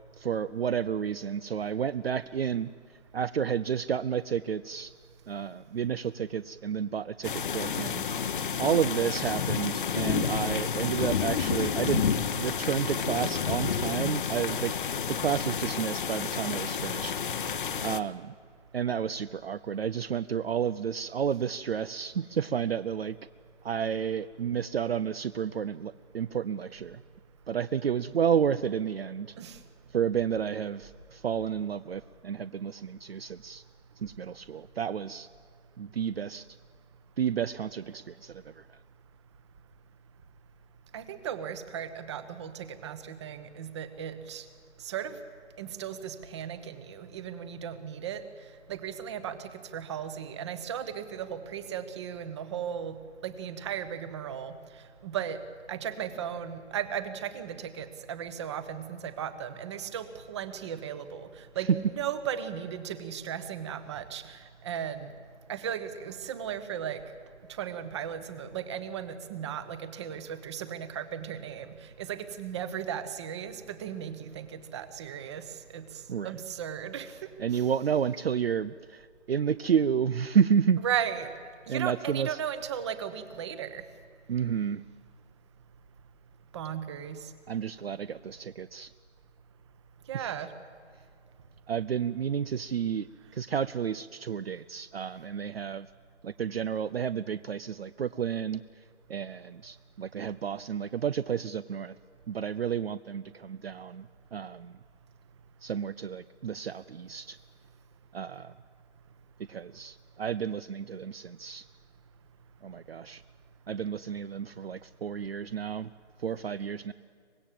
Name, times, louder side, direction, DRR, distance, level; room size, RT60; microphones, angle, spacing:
voice 1, 0.2-2.7 3.1-4.9 5.3-12.1 12.4-14.7 15.1-17.5 17.8-18.3 18.7-23.2 23.6-27.0 27.5-29.3 29.9-33.6 34.0-35.3 35.8-36.5 37.2-38.6 61.7-61.8 76.1-76.4 77.4-80.8 81.7-82.4 84.3-84.8 87.5-88.9 90.1-90.3 91.7-93.1 93.3-95.9 96.2-98.6 99.1-102.0 102.3-104.7 105.6-107.4 108.1-108.5 109.5-111.6 112.6-113.2 113.7-115.9 116.2-116.9, right 8 dB, 55° right, 17 dB, 0.6 m, -31 dB
sound 1, 7.2-18.0, left 7 dB, 45° left, 1.0 m, -30 dB
voice 2, 40.9-44.4 44.8-45.2 45.6-48.2 48.7-52.9 53.2-54.5 55.0-55.4 55.7-61.3 61.5-65.1 65.5-67.0 67.6-75.4 75.7-75.8 76.2-77.1 77.5-77.6 80.8-81.3 81.7-83.8 86.5-87.2 90.1-90.5, right 9 dB, 25° right, 12 dB, 1.2 m, -36 dB
24.0 x 20.5 x 7.5 m, 2.2 s
figure-of-eight pair, 155°, 36 cm